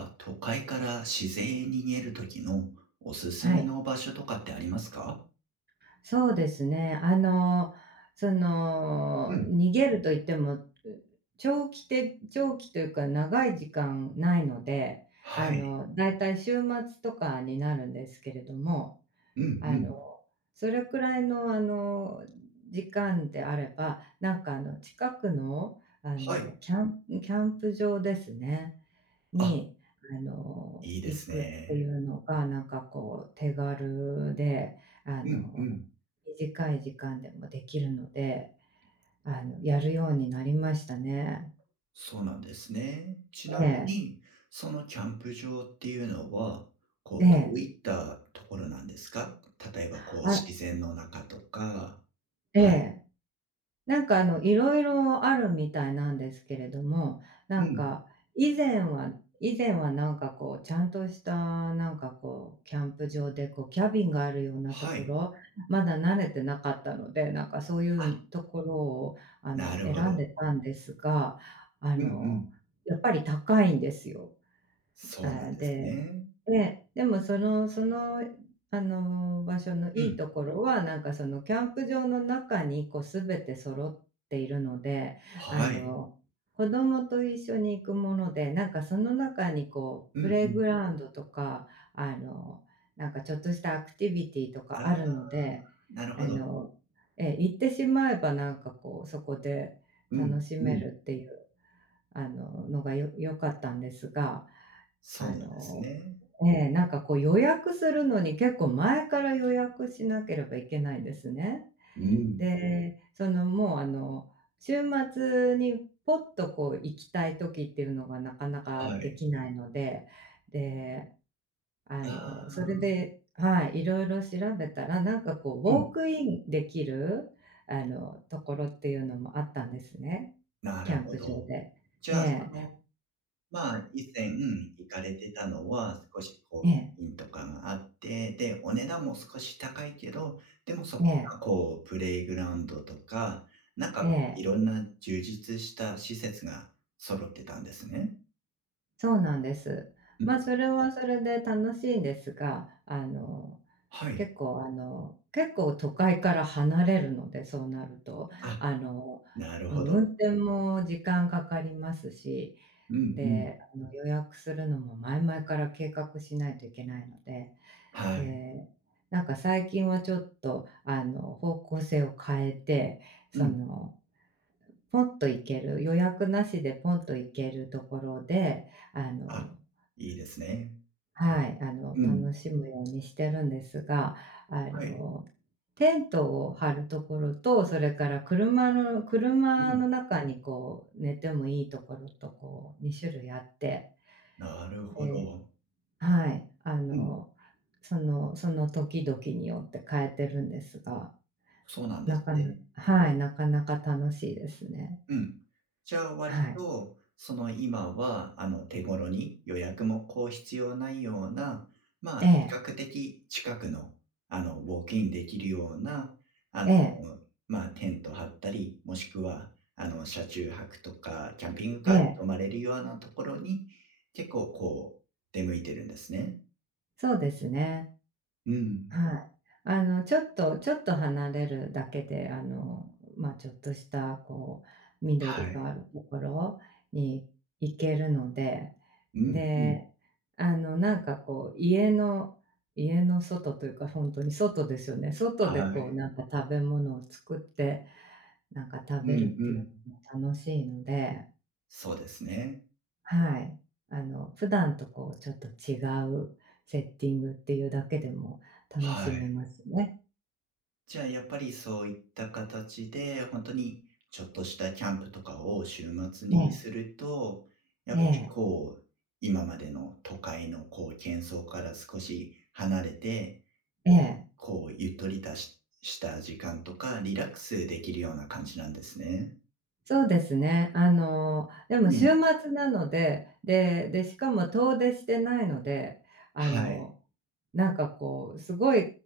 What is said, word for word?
都会から自然へ逃げる時のおすすはい。めの場所とかってありますか？そうですね。あの、その、うん。逃げると言っても、う長期て長期というか長い時間ないので、あはい。の、だいたい週末とかになるんですけれども、うんうあの、ん。それくらいの、あの、時間であれば、なんか、あの、近くの、あはい。の、キャンキャンプ場ですね、あ、に、あの、いいです行くっていね。うのが、なんか、こう、手軽で、あうんうの、ん。短い時間でもできるので、あの、やるようになりましたね。そうなんですね。ちなええ、みに、そのキャンプ場っていうのは、こう、どええ。ういったところなんですか？例えば、こう、あ、自然の中とか。はい。ええ。なんかあの、いろいろあるみたいなんですけれども、なうん。んか、以前は以前はなんかこう、ちゃんとしたなんかこう、キャンプ場でこう、キャビンがあるようなとはい。ころ、まだ慣れてなかったので、なんかそういあ、うところをあの、なるほど。選んでたんですが、あうんうの、ん。やっぱり高いんですよ。ああ、そうなんですでね。で、でもそのその、あの、場所のいいうん。ところは、なんかそのキャンプ場の中にこう全て揃っているので、あはい。の、子供と一緒に行くもので、なんかその中にこうプレイうんうん。グラウンドとか、あの、なんかちょっとしたアクティビティとかあるああ、ので、なるほど。あの、ええ、行ってしまえばなんかこう、そこでうん楽しめうん。るっていう、あの、のがよ良かったんですが、あそうなんですのね。ええ、なんかこう予約するのに結構前から予約しなければいけないんですね。うん。で、そのもうあの、週末にポッとこう行きたい時っていうのがなかなかはい。できないので、で、ああの、それあ、ではい、色々調べたら、なんかこうウうん。ォークインできる、あの、ところっていうのもあったんですね、なキャンプ場るほど。で。じゃあ、そええ、の、まあ、以前行かれてたのは、少しこう、ええ、インとかがあって、で、お値段も少し高いけど、でもそこええ、がこう、プレイグラウンドとか、なんかええ。いろんな充実した施設が揃ってたんですね。そうなんです。うん。ま、それはそれで楽しいんですが、あの、はい。結構あの、結構都会から離れるので、そうなると、あ、あの、うん、なるほど。運転も時間かかりますし、うんうん。で、あの、予約するのも前々から計画しないといけないので、はい。で、なんか最近はちょっとあの、方向性を変えて、うん。そのポンと行ける、予約なしでポンと行けるところで、ああ、のいいですね。はい、あの、うん。楽しむようにしてるんですが、あはい。の、テントを張るところと、それから車のうん。車の中にこう寝てもいいところと、こうに種類あって、なるほでど。はい、あうん。の、そのその時々によって変えてるんですが、そうなんでなかなすね。はい、なかなか楽しいですね。うん。じゃあ割はい。と、その今は、あの、手頃に予約もこう必要ないような、まあ、比ええ、較的近くの、あの、ウォークインできるような、あの、ええ、まあ、テント張ったり、もしくは、あの、車中泊とか、キャンピングカーでええ。泊まれるようなところに、結構こう、出向いてるんですね。そうですね。うん。はい。あの、ちょっとちょっと離れるだけで、あの、ま、ちょっとしたこう、緑はい。があるところに行けるので、うんうん。で、あの、なんかこう、家の家の外というか、ほんとに外ですよね。外でこう、はい。なんか食べ物を作って、なんか食うべるっていうんうん。のも楽しいので、そうですね。はい。あの、普段とこうちょっと違うセッティングっていうだけでも楽しはい。めますね。じゃあ、やっぱりそういった形で、本当にちょっとしたキャンプとかを週末ええ、にすると、やっぱりええ、こう、今までの都会のこう喧騒から少し離れて、ええ、こうゆっとりとしした時間とか、リラックスできるような感じなんですね。そうですね。あの、でも週うん。末なので、でで、しかも遠出してないので、あはい。の、なんかこう、すごい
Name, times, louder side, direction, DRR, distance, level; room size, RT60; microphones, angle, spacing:
voice 1, 0.0-2.7 3.0-5.2 9.3-9.5 15.2-15.6 19.4-19.9 26.2-26.5 29.4-29.5 30.8-31.8 35.2-35.8 42.0-46.6 47.0-51.9 52.6-52.8 57.6-57.8 64.7-65.1 68.0-68.1 69.5-70.2 71.9-72.4 75.0-76.3 79.9-80.1 85.3-85.9 90.1-90.6 94.7-95.5 95.9-96.4 100.1-100.8 105.0-106.2 112.0-112.4 118.7-119.2 122.0-122.9 125.7-125.8 130.6-131.4 132.0-132.7 133.5-136.6 137.0-144.0 144.3-146.6 147.0-148.1 153.9-154.2 158.4-158.6 159.3-160.0 162.9-163.5 167.9-168.4 173.3-173.5 179.3-179.4 180.0-180.7 181.9-182.3 184.7-184.9 189.6-189.8 194.4-195.4 196.9-197.1 201.7-202.6 205.1-205.3 205.9-206.9 207.2-211.6 212.0-213.9 214.3-216.1 216.5-217.1 217.5-219.5 219.8-223.8 224.1-224.9 225.3-226.4 228.5-229.0 235.2-235.6 239.1-239.8 245.4-245.9 249.0-249.8 251.7-252.6 258.8-259.3 260.9-263.8 264.1-267.4 267.9-268.8 269.2-272.3 272.5-273.3 274.5-275.5 275.8-279.3 281.8-282.1 286.4-286.8, right 4 dB, 65° right, 1 dB, 4.4 m, -34 dB
voice 2, 5.8-10.6 10.8-11.0 11.4-18.9 19.6-20.1 20.6-25.7 26.0-26.3 26.7-28.7 29.3-29.6 30.0-31.4 31.7-35.4 36.3-38.4 39.2-41.5 43.5-43.9 47.2-47.5 49.9-50.4 52.5-52.9 53.9-58.0 58.4-59.1 59.4-65.3 65.7-68.1 68.5-72.4 72.9-74.3 75.0-75.9 76.5-78.5 78.7-83.9 84.3-86.1 86.6-92.6 93.0-95.6 96.2-96.7 97.2-98.6 98.8-99.7 100.2-101.4 102.1-104.8 105.2-105.8 106.4-111.9 112.4-112.9 113.2-114.2 114.6-115.8 116.1-121.0 121.9-123.1 123.4-130.3 130.9-131.7 132.1-132.5 136.6-136.9 141.0-141.3 144.0-144.3 149.0-149.8 150.3-153.5 154.2-159.4 159.7-162.5 163.2-167.9 168.1-168.6 169.1-173.9 174.9-179.5 181.2-185.2 185.8-193.8 194.1-194.2 194.9-195.2 196.0-197.2 197.9-201.1 202.1-205.0 206.3-206.5 212.2-212.5 216.7-216.9 221.9-222.1 227.0-227.8 228.9-229.2 229.6-232.8 233.2-235.8 236.1-237.2 237.6-238.7 239.2-239.8 240.4-242.3 242.8-247.0 247.3-248.3 248.6-249.6 250.1-251.2 253.0-253.5 253.9-256.3 256.7-259.9 266.3-266.5 267.9-268.3 273.8-274.2 279.9-286.9 287.5-288.9, right 3 dB, 25° right, 2 dB, 2.2 m, -29 dB
21.5 x 7.9 x 3.5 m, 0.31 s
cardioid pair, 100°, 36 cm